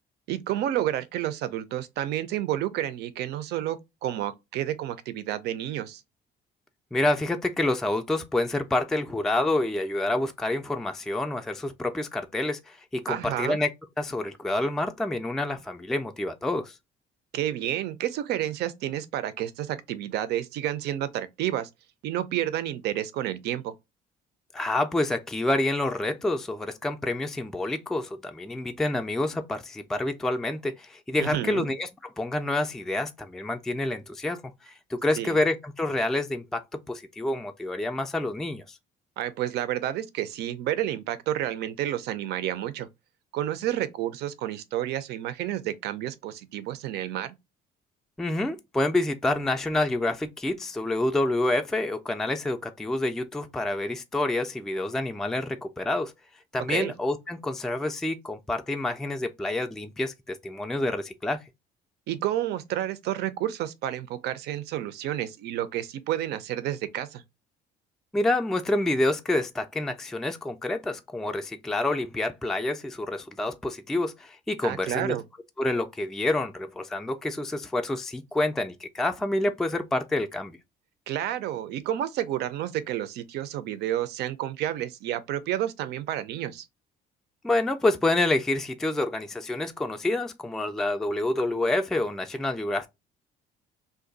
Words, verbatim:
¿Y cómo lograr que los adultos también se involucren y que no solo como quede como actividad de niños? Mira, fíjate que los adultos pueden ser parte del jurado y ayudar a buscar información o hacer sus propios carteles y compartir Ajá, anécdotas sobre el cuidado del mar también une a la familia y motiva a todos. qué bien. ¿Qué sugerencias tienes para que estas actividades sigan siendo atractivas y no pierdan interés con el tiempo? Ah, pues aquí varían los retos, ofrezcan premios simbólicos o también inviten amigos a participar virtualmente y dejar que los Ujú, niños propongan nuevas ideas también mantiene el entusiasmo. ¿Tú crees que sí. ver ejemplos reales de impacto positivo motivaría más a los niños? Ay, pues la verdad es que sí, ver el impacto realmente los animaría mucho. ¿Conoces recursos con historias o imágenes de cambios positivos en el mar? Ujú, pueden visitar National Geographic Kids, W W F o canales educativos de YouTube para ver historias y videos de animales recuperados. Ok. También Ocean Conservancy comparte imágenes de playas limpias y testimonios de reciclaje. ¿Y cómo mostrar estos recursos para enfocarse en soluciones y lo que sí pueden hacer desde casa? Mira, muestren videos que destaquen acciones concretas, como reciclar o limpiar playas y sus resultados positivos, y Ah, conversen claro. después sobre lo que vieron, reforzando que sus esfuerzos sí cuentan y que cada familia puede ser parte del cambio. Claro. ¿Y cómo asegurarnos de que los sitios o videos sean confiables y apropiados también para niños? Bueno, pues pueden elegir sitios de organizaciones conocidas como la W W F o National Geographic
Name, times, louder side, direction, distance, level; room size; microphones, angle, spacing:
voice 1, 0.3-6.0 13.1-13.6 17.3-21.7 22.0-23.7 31.2-31.7 35.2-35.4 39.2-42.9 43.3-47.3 56.7-56.9 62.1-67.2 74.6-75.2 81.1-86.7, right 12 dB, 75° right, 0.5 m, -30 dB
voice 2, 6.9-13.7 14.0-16.7 24.5-31.9 32.2-36.6 36.9-38.8 48.2-56.1 56.5-61.4 68.1-75.2 75.6-80.6 87.4-92.9, left 2 dB, 5° left, 0.3 m, -28 dB
2.6 x 2.3 x 3.8 m
cardioid pair, 110°, 17 cm